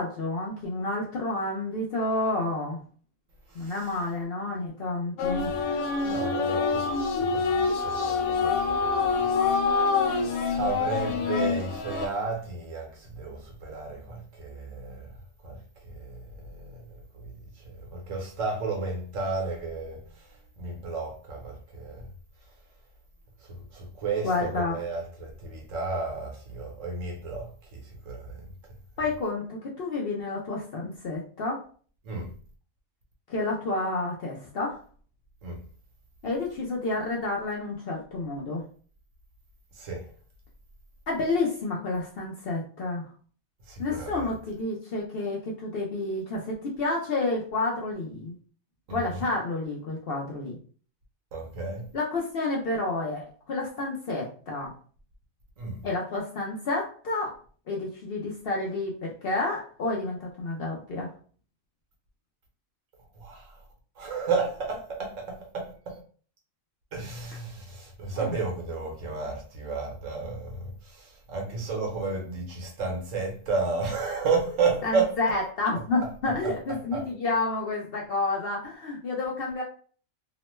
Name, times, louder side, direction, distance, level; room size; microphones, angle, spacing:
voice 1, 0.0-2.8 3.5-5.5 24.2-24.8 29.0-31.6 33.3-34.8 36.2-38.6 41.1-43.1 43.8-48.4 48.9-50.6 51.9-54.7 55.8-57.3 57.7-61.1 68.1-68.4 74.8-79.6, left 2 dB, 60° left, 0.6 m, -30 dB
sound 1, 5.2-12.1, left 4 dB, 85° left, 1.0 m, -26 dB
voice 2, 6.0-9.3 10.5-15.1 15.4-15.6 15.9-16.8 17.1-20.3 20.6-22.1 23.7-27.8 28.0-28.4 32.0-32.3 35.4-35.6 39.7-40.0 43.7-44.3 48.9-49.2 51.3-51.8 55.6-55.8 63.2-63.6 64.0-66.0 66.9-75.1 76.4-76.5 76.9-77.0, right 4 dB, 70° right, 1.2 m, -32 dB
2.9 x 2.1 x 3.0 m
omnidirectional pair, 1.4 m